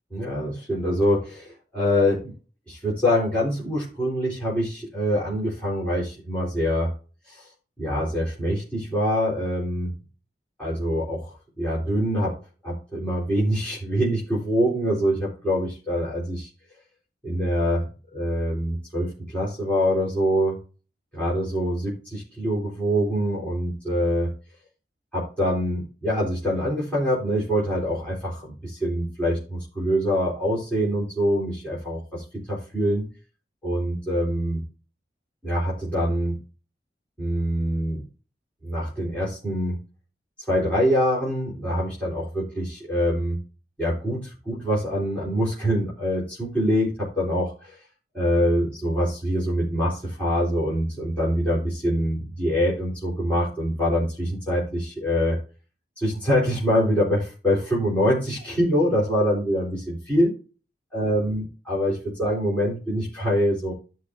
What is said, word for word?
Ja, das stimmt. Also, äh, ich würde sagen, ganz ursprünglich habe ich, äh, angefangen, weil ich immer sehr ja, sehr schmächtig war, ähm, also auch, ja, dünn, habe habe immer wenig wenig gewogen. Also, ich habe, glaube ich, da als ich in der, ähm, zwölften Klasse war oder so, grade so siebzig Kilo gewogen und, äh, habe dann ja, als ich dann angefangen habe, ne, ich wollte halt auch einfach 'n bisschen vielleicht muskulöser aussehen und so, mich einfach auch was fitter fühlen und, ähm, ja, hatte dann, hm, nach den ersten zwei, drei Jahren da habe ich dann auch wirklich, ähm, ja, gut gut was an an Muskeln, äh, zugelegt, habe dann auch, äh, so was hier so mit Massephase und und dann wieder 'n bisschen Diät und so gemacht und war dann zwischenzeitlich äh, zwischenzeitlich mal wieder bei f bei fünfundneunzig Kilo. Das war dann wieder 'n bisschen viel. Ähm, aber ich würde sagen, im Moment bin ich bei so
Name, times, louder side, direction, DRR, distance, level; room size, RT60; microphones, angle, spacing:
voice 1, 0.1-2.3 2.7-6.9 7.3-7.5 7.8-9.9 10.6-12.4 12.6-16.5 17.2-17.9 18.1-20.6 21.1-24.3 25.1-33.0 33.6-34.6 35.4-36.4 37.2-38.0 38.6-39.8 40.5-43.4 43.8-47.8 48.1-55.4 56.0-60.3 60.9-63.7, equal, 5° left, -9 dB, 4.6 m, -24 dB
15.5 x 6.0 x 2.8 m, 0.35 s
head